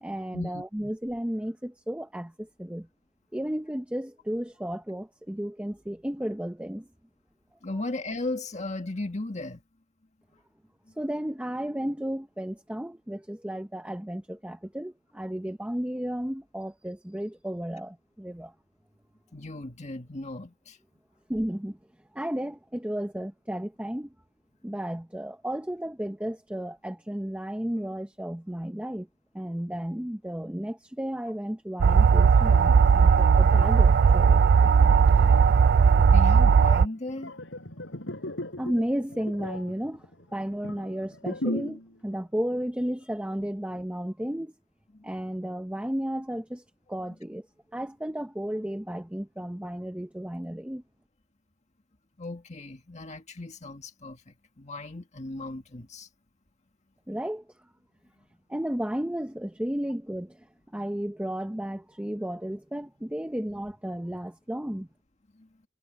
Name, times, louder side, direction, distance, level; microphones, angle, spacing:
voice 1, 0.0-2.9 3.3-6.9 7.7-7.8 11.0-18.5 21.3-21.8 22.1-24.1 24.6-29.1 29.3-35.0 38.6-44.5 45.0-46.6 46.9-47.4 47.7-50.8 57.1-57.4 58.5-60.5 60.7-64.9, equal, 5° right, 0.7 m, -33 dB
voice 2, 7.6-9.6 19.3-20.8 34.8-34.9 36.1-37.3 37.8-37.9 38.4-38.5 44.9-45.1 52.2-56.1 65.3-65.5, left 2 dB, 40° left, 1.8 m, -36 dB
sound 1, 31.8-36.9, right 6 dB, 60° right, 0.3 m, -18 dB
sound 2, 37.0-41.9 42.1-42.4, left 1 dB, 90° left, 5.7 m, -36 dB
head